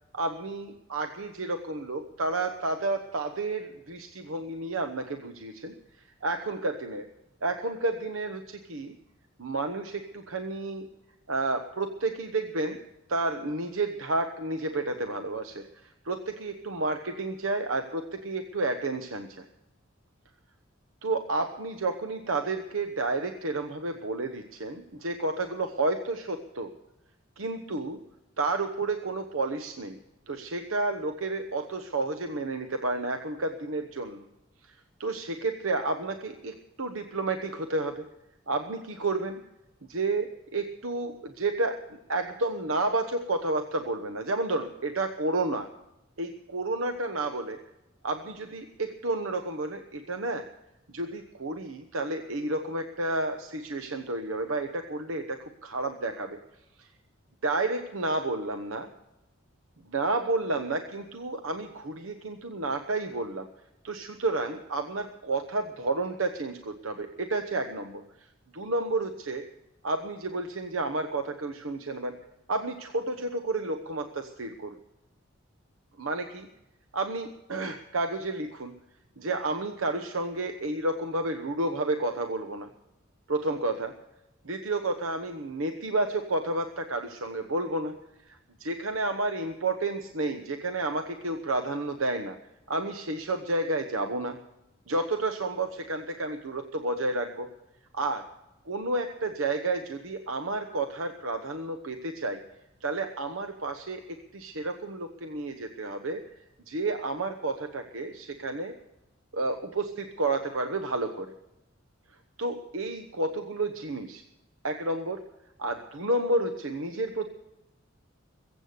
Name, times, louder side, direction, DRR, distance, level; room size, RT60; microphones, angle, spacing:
voice 1, 0.1-7.1 7.4-8.9 9.4-10.9 11.3-12.8 13.1-19.4 21.0-26.7 27.4-28.0 28.4-30.0 30.3-34.3 34.6-34.7 35.0-38.0 38.5-39.4 39.9-41.8 42.1-45.7 46.2-47.6 48.0-50.5 50.9-56.4 56.8-56.9 57.4-58.9 59.9-63.5 63.8-68.3 68.5-69.4 69.8-72.2 72.5-74.8 76.0-76.5 76.9-78.7 79.2-82.7 83.3-83.9 84.4-87.9 88.2-92.4 92.7-94.4 94.9-97.5 97.9-98.3 98.6-102.4 102.8-104.0 104.3-106.2 106.7-108.7 109.3-111.3 112.4-114.2 114.6-115.2 115.6-117.3, right 2 dB, 85° right, 6 dB, 1.1 m, -31 dB
22.0 x 8.5 x 6.7 m, 0.92 s
head